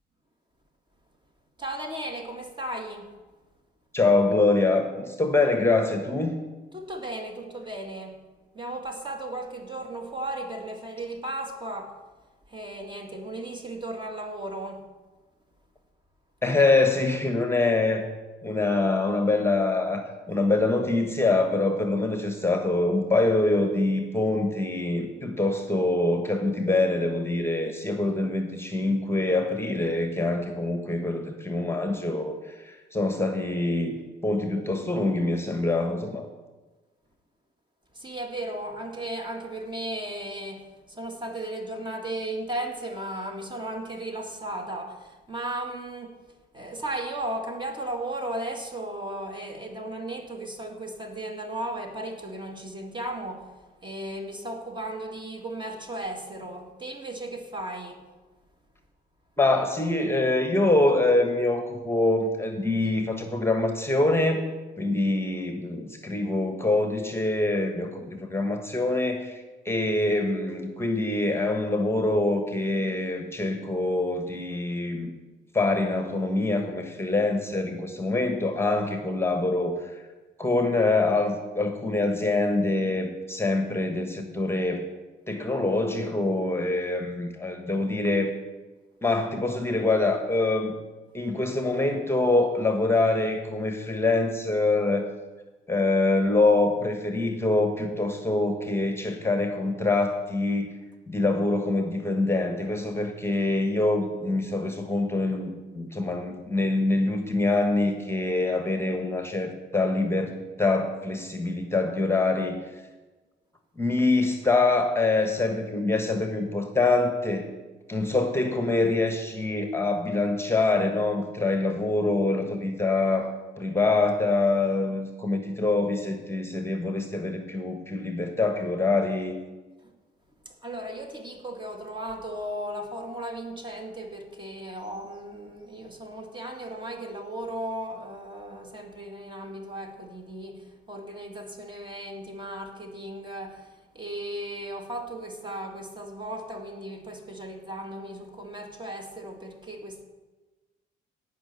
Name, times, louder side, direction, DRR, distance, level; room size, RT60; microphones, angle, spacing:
voice 1, 1.6-3.1 6.7-8.2 8.5-12.0 12.5-14.9 16.4-16.6 37.9-53.5 53.8-58.1 129.8-129.9 130.5-150.0, right 1 dB, 25° right, 3 dB, 1.9 m, -36 dB
voice 2, 3.9-6.4 16.4-18.0 18.4-33.9 34.2-36.3 59.4-75.1 75.5-79.9 80.4-84.9 85.3-88.4 89.0-90.7 91.1-95.1 95.7-100.7 101.1-112.6 113.8-117.5 117.9-129.3, left 2 dB, 10° left, 5 dB, 1.3 m, -25 dB
17.0 x 5.8 x 6.8 m, 1.2 s
cardioid pair, 90°, 20 cm